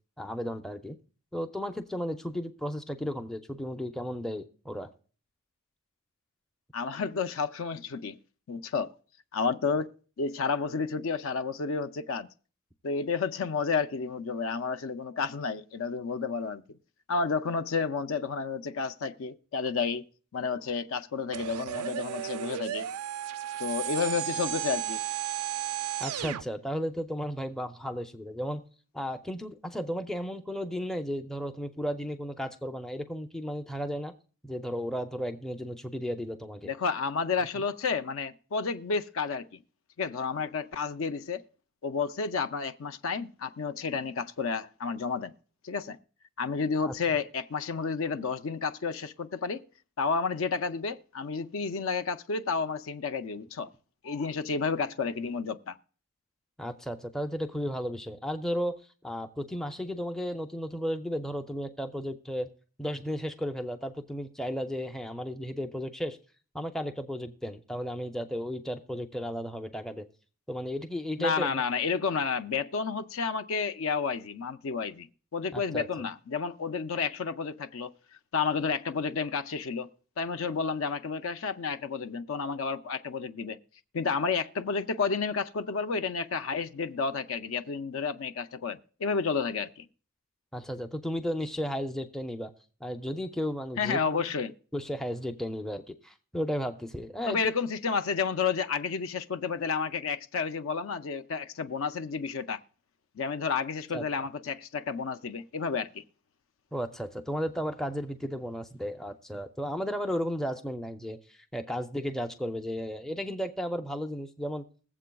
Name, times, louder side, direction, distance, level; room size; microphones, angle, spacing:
voice 1, 0.2-1.0 1.3-4.9 26.0-28.6 28.9-34.1 34.4-36.7 46.8-46.9 56.6-58.8 59.0-62.5 62.8-66.2 66.5-70.1 70.5-71.6 75.5-75.9 90.5-92.5 92.8-94.2 94.7-97.4 103.9-104.0 106.7-114.7, equal, ahead, 0.4 m, -34 dB
voice 2, 6.7-8.2 8.5-8.9 9.3-9.9 10.2-12.3 12.8-16.8 17.1-20.0 20.3-22.9 23.6-25.0 36.6-39.6 40.0-41.4 41.8-45.3 45.6-46.0 46.4-49.6 50.0-53.7 54.0-55.8 71.2-77.9 78.3-79.9 80.2-83.6 83.9-89.9 93.8-94.5 97.3-102.6 103.2-106.0, left 5 dB, 65° left, 0.5 m, -31 dB
sound 1, 21.3-26.4, right 11 dB, 80° right, 0.4 m, -34 dB
21.5 x 7.5 x 2.3 m
head